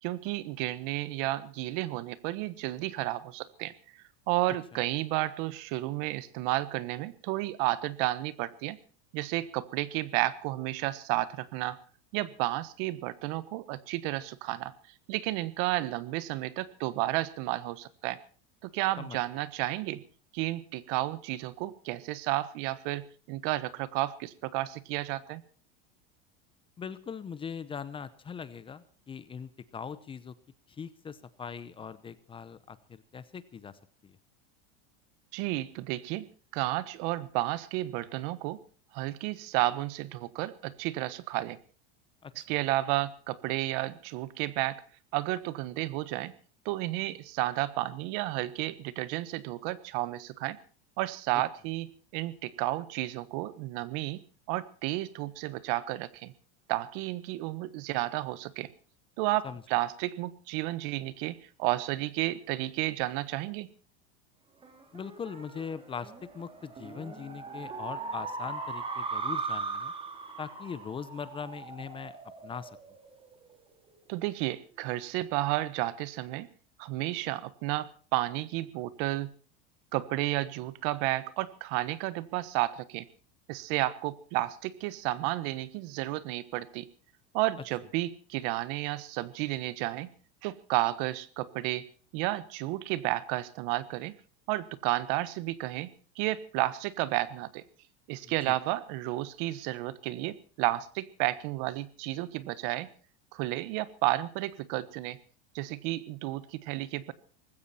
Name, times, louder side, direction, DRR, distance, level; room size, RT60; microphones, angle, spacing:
voice 1, 0.0-3.7 4.3-8.8 9.1-11.8 12.1-14.7 15.1-18.2 18.7-20.0 20.3-25.4 35.3-36.3 36.5-38.6 38.9-41.6 42.3-44.8 45.1-46.3 46.6-50.6 51.0-51.9 52.1-54.2 54.5-56.3 56.7-58.7 59.2-63.7 74.1-76.5 76.8-79.3 79.9-83.0 83.5-86.9 87.3-90.1 90.4-91.8 92.1-94.1 94.5-95.9 96.1-97.6 98.1-102.9 103.3-105.2 105.5-107.1, right 17 dB, 60° right, 17 dB, 1.3 m, -32 dB
voice 2, 26.8-30.3 30.7-34.2 42.2-42.3 51.3-51.4 59.4-59.6 64.9-69.9 70.4-72.2 72.4-72.8 98.2-98.5, left 6 dB, 15° left, 16 dB, 0.8 m, -41 dB
sound 1, 64.6-73.5, right 4 dB, 20° right, 3.2 m, -39 dB
19.5 x 16.0 x 4.3 m, 0.40 s
supercardioid pair, 150°, 31 cm